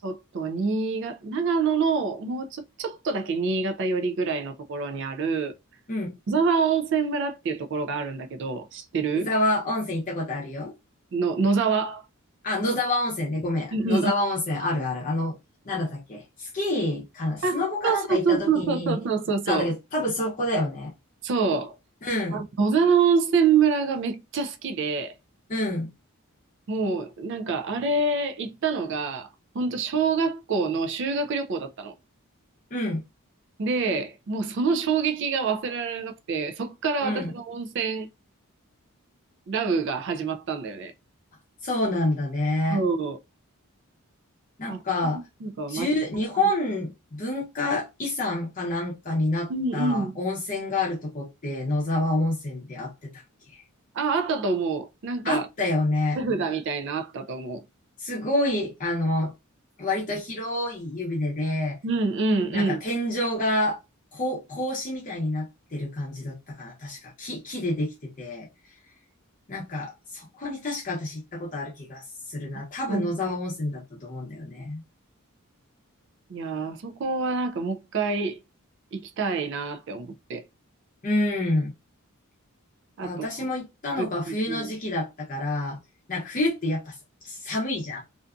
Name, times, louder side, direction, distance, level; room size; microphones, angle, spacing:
voice 1, 0.0-5.5 6.3-9.3 11.1-12.0 13.7-14.1 17.4-19.7 21.2-21.7 22.3-25.1 26.7-29.3 29.5-31.9 33.6-38.1 39.5-40.9 42.7-43.2 44.7-44.8 45.1-45.9 49.5-50.2 53.9-55.5 56.2-57.6 61.8-62.8 72.5-72.6 72.9-73.4 76.3-78.4 78.9-80.4 83.0-83.2 84.0-84.7, right 4 dB, 55° right, 0.4 m, -26 dB
voice 2, 9.1-10.7 12.4-15.4 15.7-19.0 19.5-20.9 22.0-22.4 25.5-25.9 32.7-33.0 37.0-37.3 41.6-42.8 44.6-45.2 45.7-53.2 53.5-53.6 55.2-56.2 58.0-59.3 59.8-61.8 62.5-63.8 64.1-68.5 69.5-74.8 81.0-81.7 83.0-85.8 86.1-86.9 87.2-88.0, left 1 dB, 35° left, 0.6 m, -28 dB
2.5 x 2.5 x 2.2 m
head